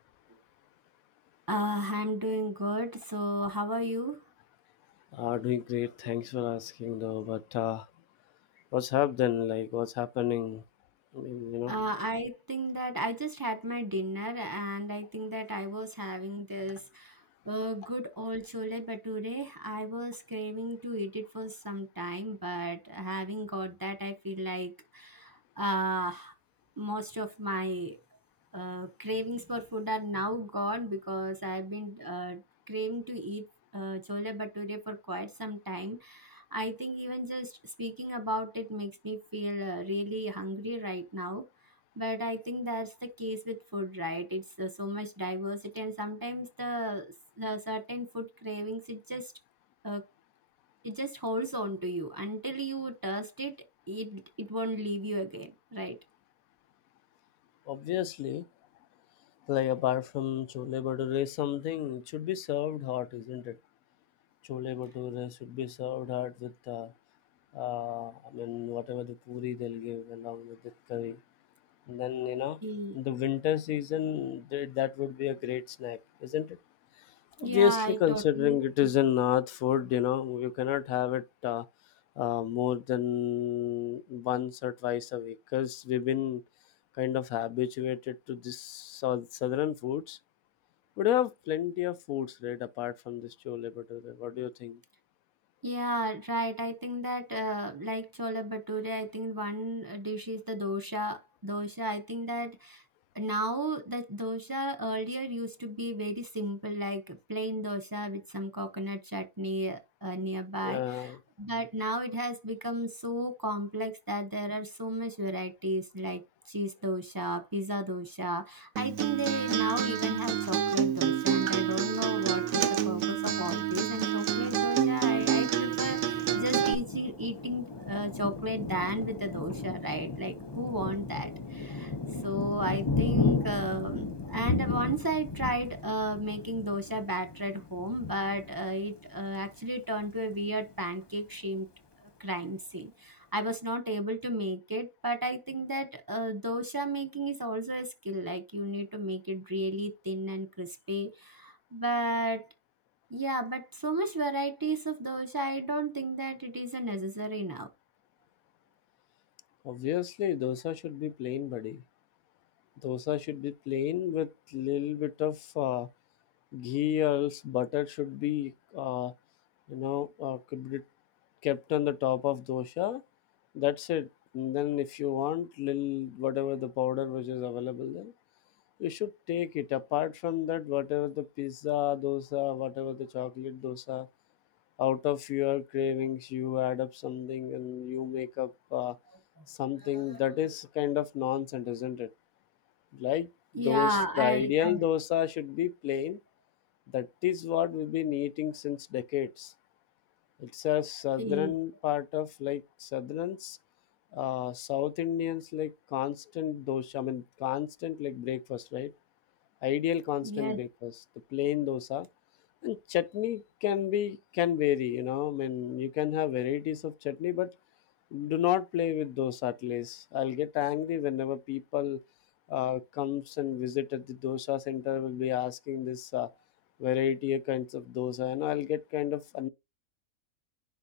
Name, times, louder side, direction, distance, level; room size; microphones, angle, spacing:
voice 1, 1.5-4.2 6.0-6.1 11.7-17.2 17.5-26.3 26.8-28.0 28.5-32.4 32.7-33.4 33.7-41.4 42.0-49.3 49.8-50.0 50.8-53.5 53.9-56.0 72.6-73.0 77.4-78.6 95.6-102.8 103.1-116.2 116.5-131.9 132.2-141.7 142.0-152.4 153.1-157.7 189.9-190.2 193.5-194.8 201.2-201.5 210.2-210.6, right 1 dB, 20° right, 0.6 m, -34 dB
voice 2, 5.1-7.9 8.7-10.6 11.1-11.7 57.7-58.4 59.5-63.6 64.5-66.9 67.5-70.6 70.9-71.2 71.9-72.6 72.9-76.6 77.4-81.6 82.2-86.4 87.0-90.2 91.0-94.8 110.6-111.2 159.6-161.8 162.8-165.9 166.5-169.1 169.7-170.8 171.4-173.0 173.5-174.1 174.3-178.1 178.8-184.1 184.8-188.9 189.5-192.1 192.9-193.3 193.6-196.2 196.9-199.5 200.4-203.6 204.1-208.9 209.6-210.9 211.3-212.1 212.6-217.5 218.1-222.0 222.5-226.3 226.8-229.5, left 11 dB, 75° left, 1.0 m, -31 dB
Acoustic guitar, 118.8-126.7, right 10 dB, 70° right, 1.1 m, -28 dB
Thunder, 125.2-139.5 140.0-140.1 140.4-141.0, left 3 dB, 25° left, 0.5 m, -35 dB
10.5 x 3.8 x 2.8 m
omnidirectional pair, 1.5 m